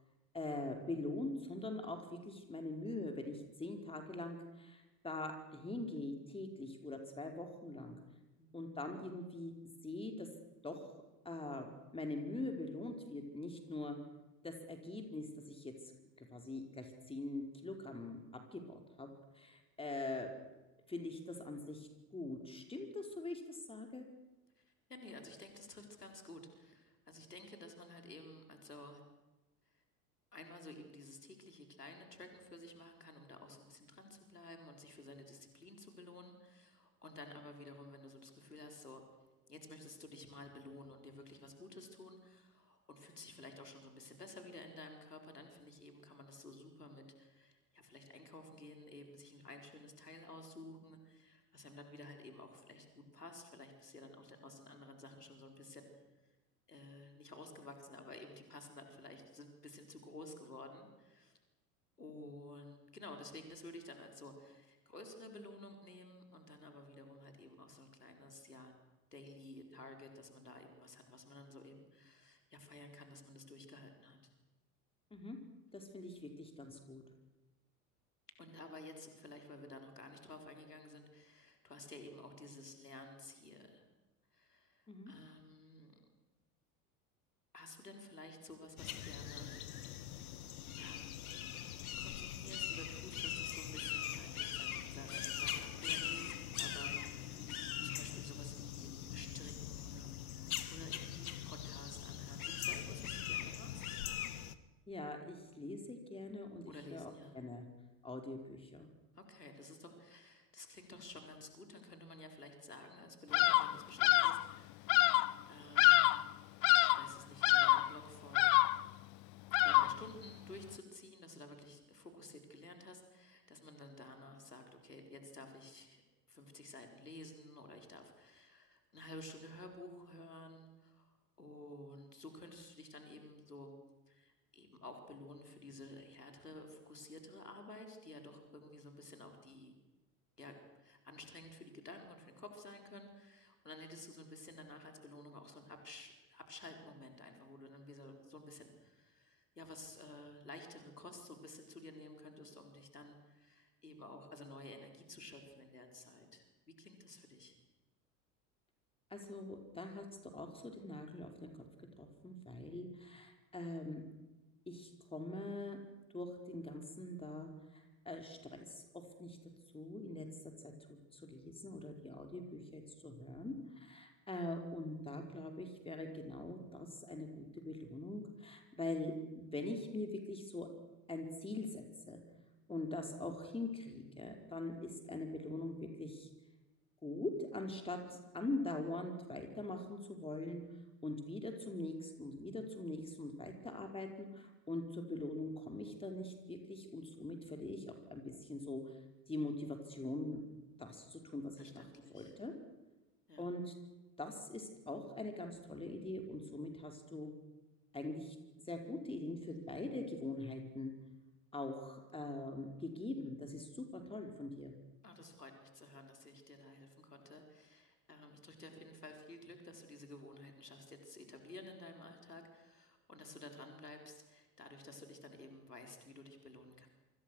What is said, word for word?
äh, belohnt, sondern auch wirklich meine Mühe. Wenn ich zehn Tage lang da hingehe, täglich oder zwei Wochen lang und dann irgendwie sehe, dass doch, äh, meine Mühe belohnt wird, nicht nur das Ergebnis, dass ich jetzt quasi gleich zehn Kilogramm abgebaut habe, äh, finde ich das an sich gut. Stimmt das so, wie ich das sage? Ja, ne, also ich denke, das trifft's ganz gut. Also ich denke, dass man halt eben also einmal so eben dieses tägliche kleine Tracken für sich machen kann, um da auch so 'n bisschen dran zu bleiben und sich für seine Disziplin zu belohnen. Und dann aber wiederum, wenn du so das Gefühl hast, so, jetzt möchtest du dich mal belohnen und dir wirklich was Gutes tun und fühlst dich vielleicht auch schon so 'n bisschen besser wieder in deinem Körper, dann finde ich eben, kann man das so super mit, ja, vielleicht einkaufen gehen, eben sich 'n ein schönes Teil aussuchen, was einem dann wieder halt eben auch vielleicht gut passt. Vielleicht bist du ja dann auch de aus den anderen Sachen schon so 'n bisschen, äh, nicht rausgewachsen, aber eben die passen dann vielleicht sind 'n bisschen zu groß geworden. Und genau, deswegen, das würde ich dann als so größere Belohnung nehmen und dann aber wiederum halt eben auch so 'n kleines, ja, Daily Target, dass man da eben was hat, was man dann so eben, ja, feiern kann, dass man das durchgehalten hat. Mhm, das finde ich wirklich ganz gut. Und aber jetzt vielleicht, weil wir da noch gar nicht drauf eingegangen sind, du hast ja eben auch dieses Lernziel. Mhm. Ähm, hast du denn vielleicht so was, was du gerne, ja, konsumierst oder tust, dass das so 'n bisschen aber zum Beispiel so was wie Stricken oder irgendwie 'n Podcast anhören. Gibt's da irgendwas, was du gerne machst? Ja, ich lese gerne und Oder ich höre lesen, auch ja. gerne Audiobücher. Okay, das ist doch das klingt doch schon ganz gut. Dann könnte man ja vielleicht sagen, als Belohnung, wenn du's geschafft hast, ähm, ich weiß es nicht, 'n Lernblock von zwei, drei Stunden durchzuziehen, dass du da wirklich fokussiert gelernt hast, dass man dann danach sagt: „Okay, jetzt darf ich fünfzig Seiten lesen oder ich darf 'ne halbe Stunde Hörbuch hören.“ Und so könntest du dich dann eben so eben auch belohnen für diese härtere, fokussiertere Arbeit, die ja doch irgendwie so 'n bisschen auch die ja, anstrengend für die Gedanken und für den Kopf sein können. Und dann hättest du so 'n bisschen danach als Belohnung auch so 'n Absch Abschaltmoment einfach, wo du dann wieder so 'n bisschen, ja, was, äh, leichtere Kost so 'n bisschen zu dir nehmen könntest, um dich dann eben auch also neue Energie zu schöpfen in der Zeit. Wie klingt das für dich? Also, da hast du auch so den Nagel auf den Kopf getroffen, weil, ähm, ich komme durch den ganzen da, äh, Stress oft nicht dazu, in letzter Zeit zu zu lesen oder die Audiobücher jetzt zu hören. Äh, und da glaube ich, wäre genau das eine gute Belohnung, weil wenn ich mir wirklich so ein Ziel setze und das auch hinkriege, dann ist eine Belohnung wirklich gut, anstatt andauernd weitermachen zu wollen und wieder zum nächsten und wieder zum nächsten und weiterarbeiten und zur Belohnung komme ich dann nicht wirklich und somit verliere ich auch ein bisschen so die Motivation, das zu tun, was ich machen Verständlich. wollte. Ja. Und das ist auch eine ganz tolle Idee und somit hast du eigentlich sehr gute Ideen für beide Gewohnheiten auch, ähm, gegeben. Das ist super toll von dir. Ah, das freut mich zu hören, dass ich dir da helfen konnte. Ähm, ich drücke dir auf jeden Fall viel Glück, dass du diese Gewohnheiten schaffst, jetzt zu etablieren in deinem Alltag und dass du da dran bleibst, dadurch, dass du dich dann eben weißt, wie du dich belohnen kannst.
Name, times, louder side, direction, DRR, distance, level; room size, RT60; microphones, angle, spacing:
voice 1, 0.3-8.0 8.5-9.5 9.8-10.3 10.6-10.9 11.2-14.0 14.4-15.7 16.3-18.2 18.5-19.1 19.3-20.3 20.9-24.0 75.1-75.4 75.7-77.0 84.9-85.1 104.9-107.7 108.0-108.9 159.1-161.7 162.0-164.0 164.7-165.8 166.1-169.4 169.7-170.3 170.6-180.7 181.1-182.2 182.7-186.3 187.0-188.0 188.3-190.6 191.0-199.0 199.3-200.4 200.8-201.8 202.1-202.5 203.4-203.7 204.2-207.3 207.9-208.4 208.6-210.9 211.5-214.7, left 2 dB, 10° left, 5 dB, 4.7 m, -43 dB
voice 2, 8.4-8.7 24.6-29.0 29.7-29.8 30.3-39.0 39.5-55.9 56.7-61.4 62.0-68.7 69.1-74.3 78.4-83.8 84.3-86.0 87.5-89.6 90.1-91.0 91.6-103.8 106.7-107.4 109.1-116.2 116.8-118.6 119.6-126.0 126.3-133.7 134.1-139.7 140.4-157.5 187.9-188.2 201.6-202.3 203.3-203.5 209.5-209.6 215.0-226.9, left 2 dB, 85° left, 5 dB, 4.3 m, -53 dB
sound 1, 88.8-104.5, left 11 dB, 65° left, 1.6 m, -42 dB
Bird vocalization bird call bird song, 113.3-113.7 114.0-114.4 114.9-115.3 115.8-116.3 116.6-117.1 117.4-117.9 118.3-118.9 119.5-120.1, left 22 dB, 40° left, 0.8 m, -27 dB
28.5 x 25.0 x 6.5 m, 1.1 s
figure-of-eight pair, 75°, 46 cm